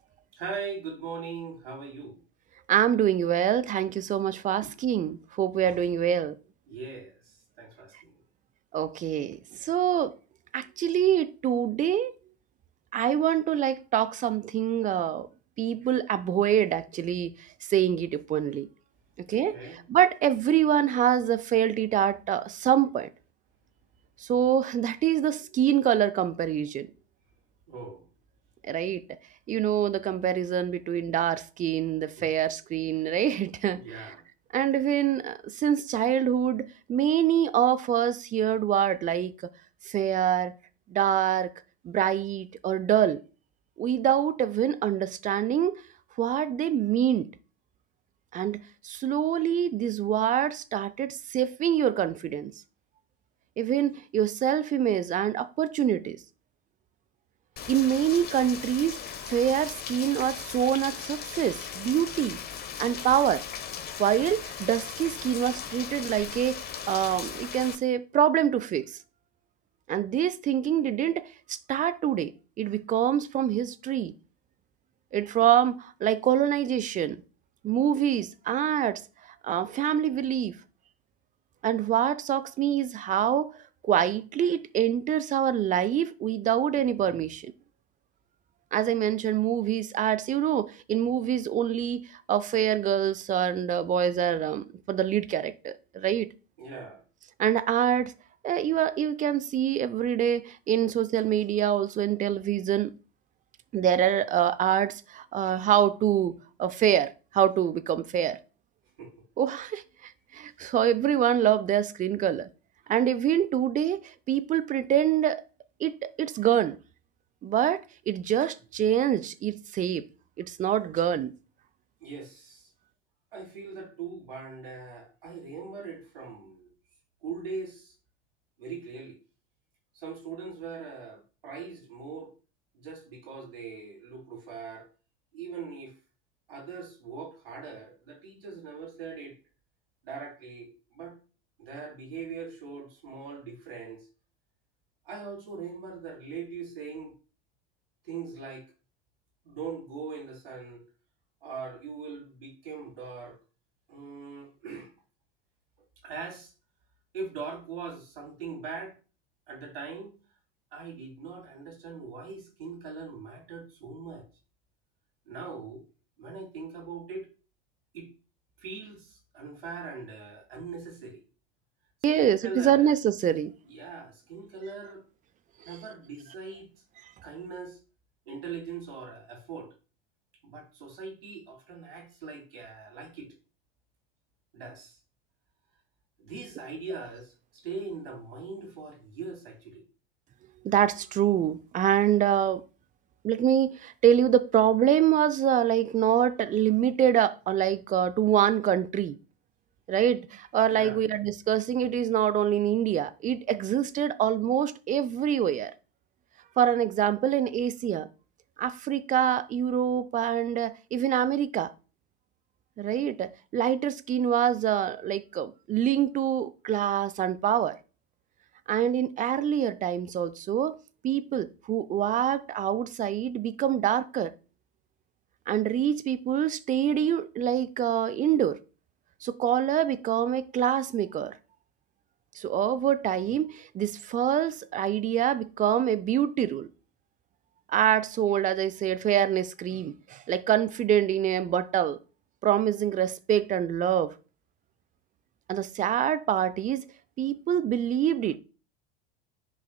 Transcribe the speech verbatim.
Hi, good morning. How are you? I'm doing well. Thank you so much for asking. Hope we are doing well. Yes, thanks for asking. Okay, so actually today I want to like talk something uh, people avoid actually saying it openly. Okay, Okay. but everyone has uh, felt it at uh, some point. So that is the skin color comparison, Oh, right? You know the comparison between dark skin, the fair skin, right? yeah. And even uh, since childhood many of us heard word like fair, dark, bright or dull without even understanding what they meant, and slowly these words started shaping your confidence, even your self image and opportunities. In many countries fair skin was shown as success, beauty and power, while dusky skin was treated like a um, you can say problem to fix. And this thinking didn't start today, it becomes from history, it from like colonization, movies, arts, uh, family belief. And what shocks me is how quietly it enters our life without any permission. As I mentioned, movies, arts, you know, in movies only uh, fair girls and uh, boys are um, for the lead character, right? Yeah. And arts, uh, you are you can see every day in social media, also in television. There are uh, arts, uh, how to uh, fair, how to become fair. Oh, so everyone love their screen color, and even today people pretend it it's gone, but it just changed its shape, it's not gone. Yes. I feel that too, and uh, I remember it from school days very clearly. Some students were uh, prized more just because they looked fair, even if others worked harder. The teachers never said it directly, but their behavior showed small difference. I also remember the relatives saying things like, don't go in the sun or you will become dark. Mm, as if dark was something bad at the time. I did not understand why skin color mattered so much. Now, when I think about it, it feels unfair and uh, unnecessary. Skin Yes, it is color, unnecessary. yeah, skin color never decides kindness, intelligence, or uh, effort, but society often acts like uh, like it does. These ideas stay in the mind for years actually. That's true. And uh, let me tell you, the problem was uh, like not limited uh, like uh, to one country, right? Or like Yeah. we are discussing, it is not only in India, it existed almost everywhere. For an example, in Asia, Africa, Europe, and uh, even America, right? Lighter skin was uh, like uh, linked to class and power. And in earlier times also, people who worked outside become darker, and rich people stayed in, like uh, indoor. So color become a class maker. So over time, this false idea become a beauty rule. Art sold, as I said, fairness cream, like confident in a bottle, promising respect and love. And the sad part is people believed it,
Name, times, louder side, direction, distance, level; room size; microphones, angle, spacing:
voice 1, 0.3-2.2 4.6-4.7 6.7-8.1 19.3-19.8 27.7-28.0 32.2-32.3 33.7-34.2 96.6-97.0 109.0-109.1 112.8-112.9 122.0-122.7 123.3-126.7 127.2-127.9 128.6-129.2 129.9-132.3 132.7-134.9 135.3-135.9 136.5-139.4 140.0-141.1 141.6-144.0 145.1-147.1 148.0-148.7 149.4-150.8 151.4-153.4 153.9-154.9 156.0-156.5 157.1-158.9 159.5-160.2 160.7-164.2 165.3-165.8 166.2-167.3 167.9-168.1 168.6-171.2 172.1-173.0 173.7-175.0 175.6-176.7 177.2-177.8 178.3-179.7 180.4-183.3 184.5-185.0 186.2-189.8 200.7-201.0, right 5 dB, 75° right, 3.0 m, -40 dB
voice 2, 2.7-6.4 8.7-10.1 10.5-12.2 12.9-15.3 15.6-18.7 19.2-23.1 24.2-26.9 28.6-29.0 29.5-34.1 34.5-39.3 39.8-40.5 40.9-41.5 41.8-43.2 43.8-45.8 46.2-47.3 48.3-52.5 53.6-56.2 57.7-59.0 59.3-62.4 62.8-63.4 64.0-69.0 69.9-72.3 72.6-74.1 75.1-77.2 77.6-79.0 79.4-80.6 81.6-83.5 83.8-87.5 88.7-96.3 97.4-98.1 98.4-102.9 103.7-108.4 109.4-112.5 112.9-115.4 115.8-116.8 117.4-120.0 120.4-121.3 172.0-173.5 190.6-192.6 193.2-199.2 199.9-205.7 206.6-208.1 208.6-211.7 212.8-217.8 218.7-220.8 221.0-224.3 225.5-228.6 229.2-231.4 232.3-236.7 237.7-242.0 242.4-244.1 245.5-246.9 247.2-248.4, right 10 dB, 25° right, 0.5 m, -25 dB
Rain, 57.6-67.7, left 7 dB, 35° left, 1.0 m, -38 dB
10.5 x 4.9 x 2.2 m
hypercardioid pair, 80°, 30 cm